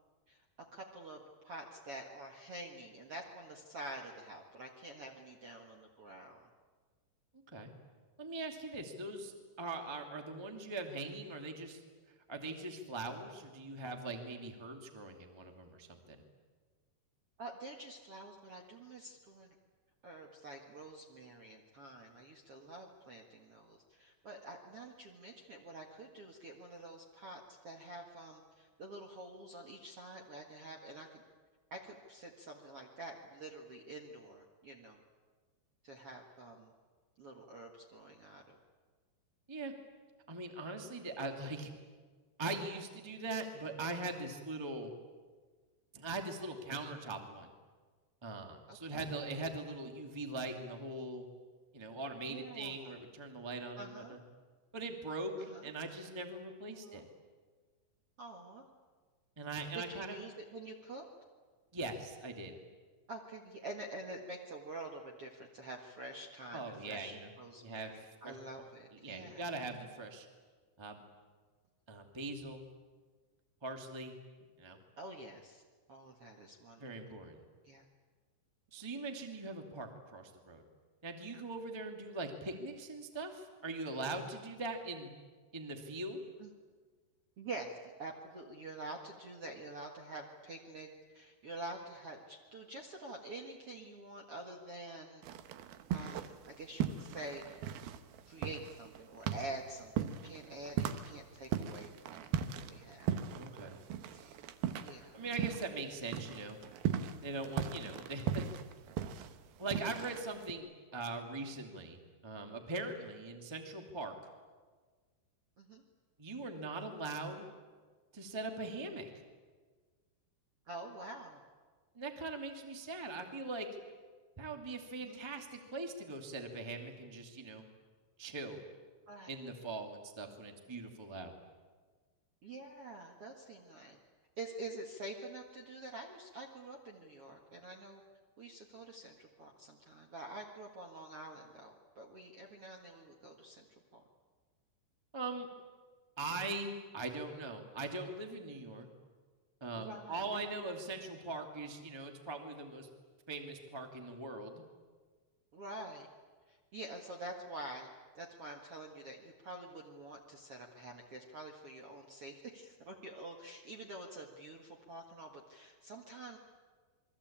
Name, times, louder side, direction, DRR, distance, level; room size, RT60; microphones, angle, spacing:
voice 1, 0.7-6.4 17.4-19.6 20.0-31.2 31.7-35.0 35.8-36.7 37.2-38.6 48.7-49.1 52.3-52.9 53.8-54.2 55.4-55.7 56.7-57.0 58.2-58.7 59.7-61.1 63.1-69.5 75.0-75.6 75.9-76.8 77.6-77.9 86.4-86.5 87.4-90.9 91.1-95.2 95.9-97.7 98.3-103.1 104.1-104.4 104.7-105.2 109.9-110.0 115.6-115.8 120.7-121.4 125.0-125.2 129.1-129.3 132.4-134.0 134.4-138.0 138.4-143.7 143.9-144.0 149.7-150.3 155.5-156.1 156.5-157.9 158.1-166.4, right 2 dB, 50° right, 2 dB, 1.8 m, -47 dB
voice 2, 8.2-11.8 12.3-16.2 39.5-39.7 40.3-41.7 42.4-44.9 45.9-47.5 48.2-51.2 51.7-54.2 54.7-57.0 59.4-60.2 61.7-62.5 66.5-67.3 67.6-67.9 68.2-68.3 69.0-70.3 70.8-71.0 71.9-72.6 73.6-74.1 74.6-74.8 76.8-77.4 78.7-80.6 81.0-85.1 85.5-86.2 103.3-103.8 104.8-106.6 107.2-108.4 109.6-114.1 116.2-117.5 118.1-119.2 121.9-123.7 124.4-127.6 128.2-128.6 129.3-131.3 145.1-145.5 146.2-148.9 149.6-152.9 153.3-154.6, right 2 dB, 10° right, 4 dB, 1.2 m, -41 dB
sound 1, 95.2-96.5 96.8-105.8 106.1-110.5, right 8 dB, 70° right, 2.7 m, -38 dB
28.5 x 22.5 x 8.7 m, 1.5 s
omnidirectional pair, 5.1 m